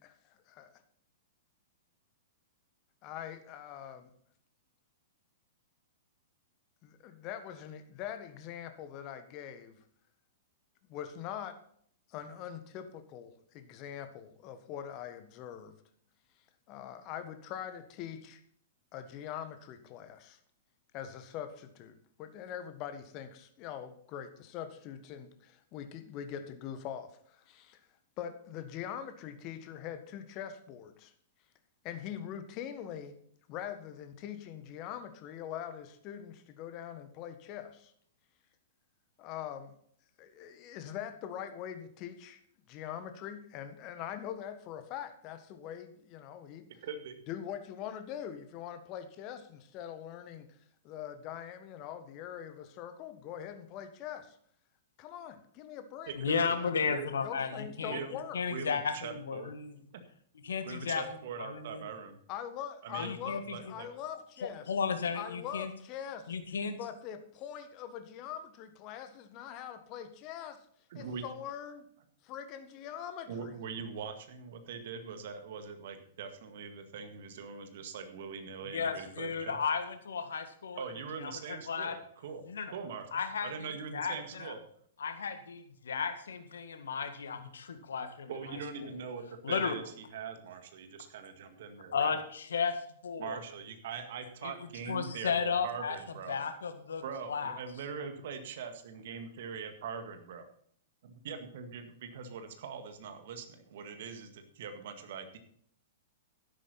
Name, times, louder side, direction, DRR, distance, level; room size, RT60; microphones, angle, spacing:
voice 1, 3.0-4.1 6.8-9.8 10.9-11.6 12.1-15.7 16.7-18.4 18.9-20.4 20.9-27.8 28.2-31.1 31.8-33.1 33.5-37.9 39.2-39.7 40.2-42.4 42.7-46.7 47.3-50.6 50.8-54.4 55.0-56.1 56.6-56.9 57.2-58.4 62.3-64.6 65.1-66.3 66.8-70.6 70.9-71.9 72.2-73.5, left 9 dB, 35° left, 9 dB, 1.5 m, -43 dB
voice 2, 46.8-47.2 56.1-56.6 56.9-57.1 57.9-58.1 58.5-59.6 59.9-60.0 60.6-62.2 62.8-63.9 70.9-71.3 73.3-79.6 80.8-82.4 82.7-83.0 83.4-84.6 88.3-89.8 90.1-92.2 93.2-96.4 97.0-100.5 101.0-105.4, right 6 dB, 55° right, 7 dB, 1.9 m, -42 dB
voice 3, 56.2-58.0 58.3-59.8 60.4-61.8 63.0-63.7 64.7-65.7 66.3-66.8 78.7-80.8 81.2-82.0 82.5-82.7 83.1-84.5 85.0-88.9 89.4-89.7 91.9-93.4 94.4-96.0 96.3-97.6, left 6 dB, 65° left, 8 dB, 1.7 m, -34 dB
12.5 x 11.0 x 4.3 m, 0.63 s
figure-of-eight pair, 105°, 0 cm